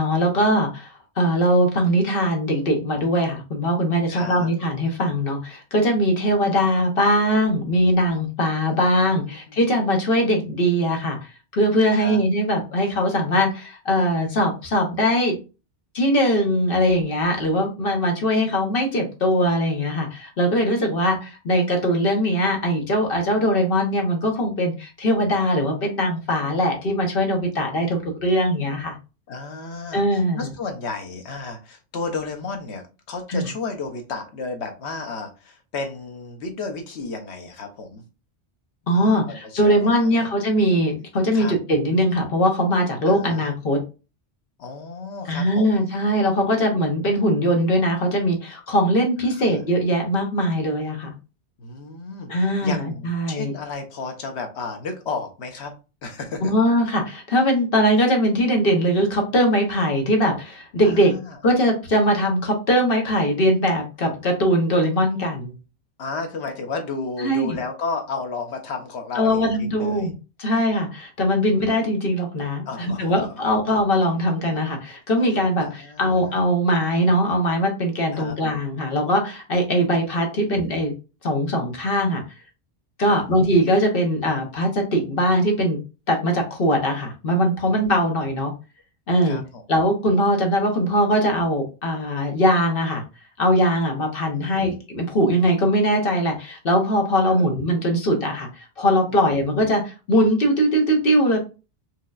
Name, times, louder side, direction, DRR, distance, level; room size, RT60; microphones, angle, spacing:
voice 1, 0.0-11.2 11.5-15.3 15.9-28.9 29.9-30.5 33.3-33.4 38.9-43.8 45.3-51.1 52.3-53.5 56.4-61.1 61.4-65.5 67.2-67.6 69.1-70.1 70.4-80.9 81.2-82.2 83.0-85.8 86.1-88.5 89.1-89.4 89.7-93.0 93.4-101.4, equal, 60° left, 2 dB, 1.2 m, -21 dB
voice 2, 4.1-4.5 8.7-9.6 11.9-12.2 29.3-38.0 38.9-40.3 41.3-41.5 43.0-43.5 44.6-45.9 49.3-49.6 51.6-55.7 56.0-56.5 60.8-61.4 66.0-70.1 72.7-73.4 75.6-76.4 78.1-78.4 80.4-80.6 83.0-83.2 87.6-87.8 89.2-89.6 94.3-94.6 97.4-97.5 99.1-99.4, left 4 dB, 85° left, 5 dB, 1.1 m, -33 dB
4.7 x 2.9 x 2.4 m, 0.31 s
omnidirectional pair, 1.1 m